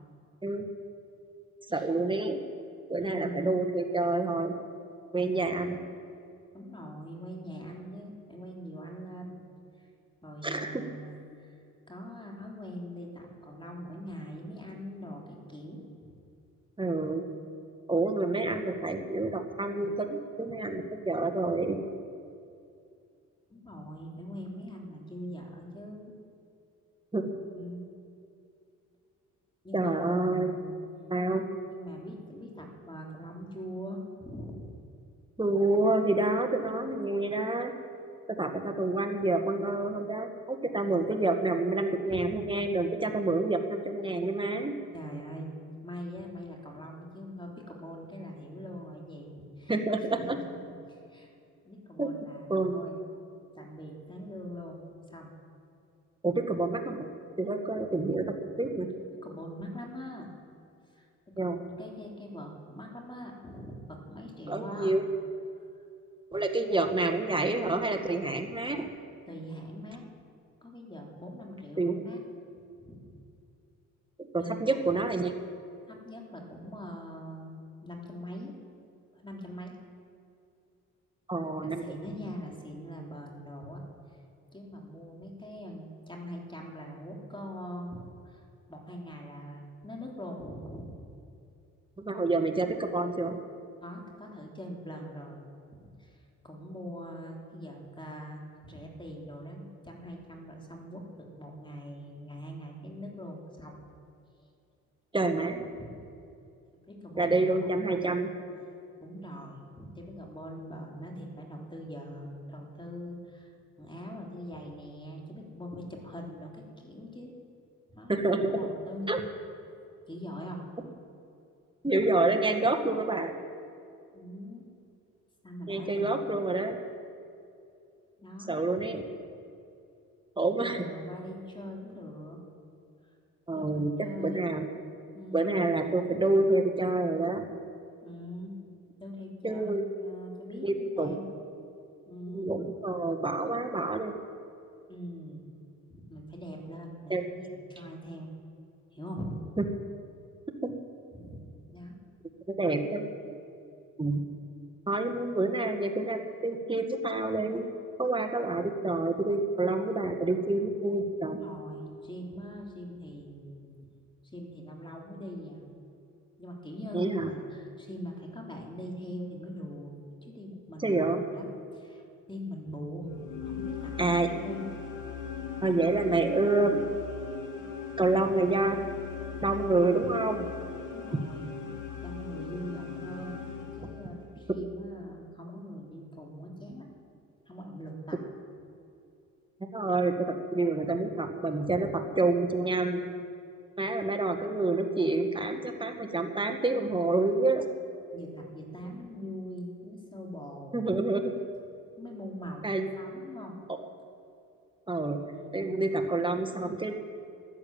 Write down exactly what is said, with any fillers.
Ừm, sợ luôn ấy, bữa nay là phải đu theo chơi thôi, quen vài anh. Đúng rồi, quen vài anh chứ, phải quen nhiều anh lên. Rồi à, có thói quen đi tập cầu lông mỗi ngày với mấy anh đồ các kiểu. Ừ. Ủa mà mấy anh là phải kiểu độc thân như tính chứ mấy anh là có vợ rồi em. Đúng rồi, phải quen mấy anh mà chưa vợ chứ. Ừ. Nhưng mà Trời ơi, sao? nhưng mà biết biết tập à, cầu lông chưa? Đùa thì đó, tôi nói mày nghe đó. Tao tập tao còn quăng vợt quăng ơ không đó. Ốc cho tao mượn cái vợt nào năm chục ngàn thôi nha. Đừng có cho tao mượn vợt năm trăm ngàn nha má. Trời ơi, may á, may là cầu lông chứ không thôi pickleball cái là hiểu luôn rồi gì. Pickleball là Ừ. thôi, tạm biệt tháng lương luôn, xong. Ủa biết carbon mắc không hả? Tôi có, có tìm hiểu tao biết nữa. Pickleball mắc lắm á. Rồi, Pickleball cái cái cái vợt mắc lắm á, vợt mấy cỡ triệu á. nhiêu? Ủa là cái vợt nào cũng vậy hả? Hay là tùy hãng má? Tùy hãng má, có cái vợt bốn năm triệu Tùy. luôn má. Rồi thấp nhất của nó là nhiêu? Thấp nhất là cũng uh, năm trăm mấy, năm trăm mấy. Ồ, Là năm trăm. xịn đó nha, là xịn là bền đồ á. Chứ mà mua mấy cái um, trăm hai trăm là quất có một hai ngày là nó nứt luôn. Mà hồi giờ mày chơi pickleball chưa? có có thử chơi một lần rồi, cũng mua cái vợt à, rẻ tiền đồ đó, trăm hai trăm rồi xong quất được một ngày ngày hai ngày cái nứt luôn, xong. Trời má, là Pickleball đi luôn bền trăm hai lắm. trăm. Đúng rồi, chơi pickleball bền nó thì phải đầu tư vợt, đầu tư quần áo, đầu tư giày nè, chứ pickleball phải chụp hình đồ các kiểu chứ, đó phải đầu tư. Dữ dội không? Dữ dội đó, ngang góp luôn đó bà. Ừ. Sao mà Ngang nói chơi vậy? góp luôn rồi đó. Sợ Đó, luôn ấy. Ủa mà. giờ qua đây chơi mới được, Ờ, giờ mới chắc bữa chơi. nào Ừ. bữa nào là tôi phải đu theo tôi chơi rồi đó. Ừ. Đâu theo chơi Chứ ờ, cho biết đi bụng quen. Ừ. bụng rồi bỏ quá bỏ đi. Ừ. Mình phải đẹp lên để Ê, mấy anh trai theo, hiểu không? Đó. nó đẹp chứ. Ừ. Thôi bữa nào vậy bữa nào đi gym với tao đi. Có qua có lại đi trời, tôi đi cầu lông với bà và đi gym với tôi trời. Đúng rồi, gym á, gym thì gym thì lâu lâu mới đi à, nhưng mà kiểu Vậy như hả? là gym là phải có bạn đi theo thì mới được, chứ đi một Sao mình vậy? buồn lắm. Đi mình buồn, không biết tập À, gì luôn. thôi vậy là mày ưa cầu lông là do đông người đúng không? Đúng rồi, đông người vui nhộn hơn, chứ ờ, tập gym á không có người đi cùng á chán lắm, không có động lực tập. Thế thôi, tôi tập gym người ta muốn tập mình cho nó tập trung cho nhanh. Má là má đòi cái người nói chuyện tám chắc tám mà chậm tám tiếng đồng hồ luôn á. Vừa tập vừa tám nó vui, nó xô bồ, mới muôn màu cuộc Ai. sống, đúng không? Ờ, đi, đi tập cầu lông xong cái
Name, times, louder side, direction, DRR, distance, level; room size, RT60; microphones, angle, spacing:
voice 1, 1.7-2.4 2.9-4.5 5.1-5.8 10.4-10.8 16.8-17.2 17.9-21.8 27.1-27.3 29.7-30.6 31.1-31.4 35.4-37.7 38.3-44.7 49.7-50.4 52.0-52.1 52.5-52.8 56.2-57.0 57.4-58.9 61.4-61.6 64.5-65.0 66.3-68.9 71.8-72.0 74.3-75.3 81.3-81.8 92.0-93.4 105.1-105.6 107.2-108.3 118.1-118.6 119.1-119.2 121.8-123.3 125.7-126.8 128.5-129.0 130.4-130.9 133.5-133.9 134.2-134.6 135.3-137.4 139.4-139.8 140.6-141.1 142.3-144.1 147.1-147.3 149.6-149.7 150.6-150.7 152.6-153.0 154.0-154.2 154.9-157.7 158.0-161.4 166.9-167.3 170.8-171.2 174.0-174.3 175.6-176.9 178.0-178.9 179.4-180.5 189.6-193.0 193.8-197.6 200.7-201.4 202.6-202.9 203.7-203.8 204.9-205.2 205.5-206.9, right 2 dB, 15° right, 6 dB, 1.9 m, -28 dB
voice 2, 3.0-3.6 6.5-9.4 9.8-9.9 10.2-11.6 11.9-15.8 23.5-26.1 27.2-27.8 29.6-30.8 31.4-34.7 42.1-42.3 44.9-45.5 45.8-49.7 50.9-51.3 51.6-53.0 53.5-54.8 55.1-55.3 59.2-60.3 60.9-61.1 61.3-65.0 66.6-66.9 69.3-70.0 70.6-72.2 72.8-73.2 74.4-74.8 75.9-77.5 77.8-78.5 79.1-79.8 81.8-83.8 84.5-91.0 93.8-95.4 95.7-103.7 105.8-105.9 106.8-108.2 109.0-113.5 113.8-117.3 117.9-118.2 118.5-119.2 120.1-120.6 124.1-124.7 125.4-126.1 128.2-128.6 130.4-132.4 133.5-134.5 135.1-135.6 138.0-138.6 139.0-141.2 142.1-142.5 144.9-145.5 145.9-148.3 148.9-149.4 151.1-151.4 151.7-152.0 161.2-163.7 164.3-165.6 166.4-169.9 170.2-174.7 180.9-181.5 182.0-183.4 183.8-186.9 187.5-188.2 198.1-200.8 202.0-203.6 205.3-205.8, equal, 15° left, 0 dB, 3.7 m, -42 dB
sound 1, 173.0-184.4, left 6 dB, 65° left, 2.8 m, -40 dB
14.0 x 10.5 x 9.0 m, 2.5 s
cardioid pair, 75°, 32 cm